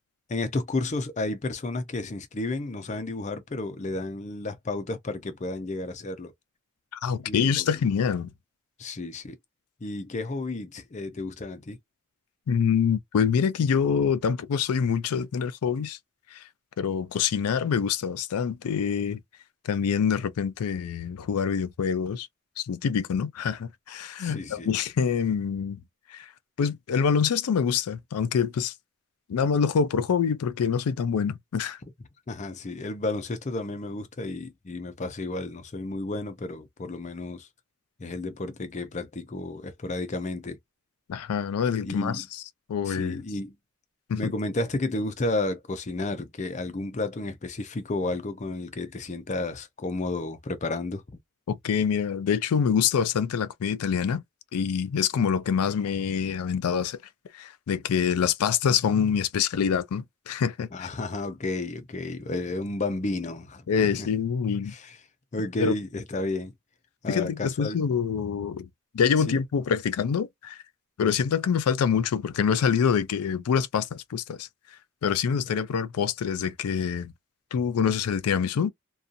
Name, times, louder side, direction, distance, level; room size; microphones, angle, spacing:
voice 1, 0.3-6.3 7.3-7.7 8.8-9.4 9.8-11.8 24.2-24.7 32.3-37.5 38.0-40.6 41.8-42.3 42.9-43.5 44.2-51.0 60.7-64.1 64.7-65.0 65.3-66.5 67.0-67.8 69.2-69.4, left 2 dB, 35° left, 0.5 m, -32 dB
voice 2, 6.9-8.3 12.5-16.0 16.3-16.4 16.8-19.2 19.6-22.3 22.6-25.8 26.1-26.3 26.6-28.7 29.3-31.8 41.1-42.4 42.7-43.2 44.1-44.3 51.5-54.2 54.5-57.0 57.3-60.9 63.7-64.7 65.6-65.7 67.1-68.7 68.9-70.6 71.0-74.5 75.0-77.1 77.5-78.7, left 7 dB, 90° left, 0.4 m, -26 dB
2.6 x 2.3 x 2.5 m
head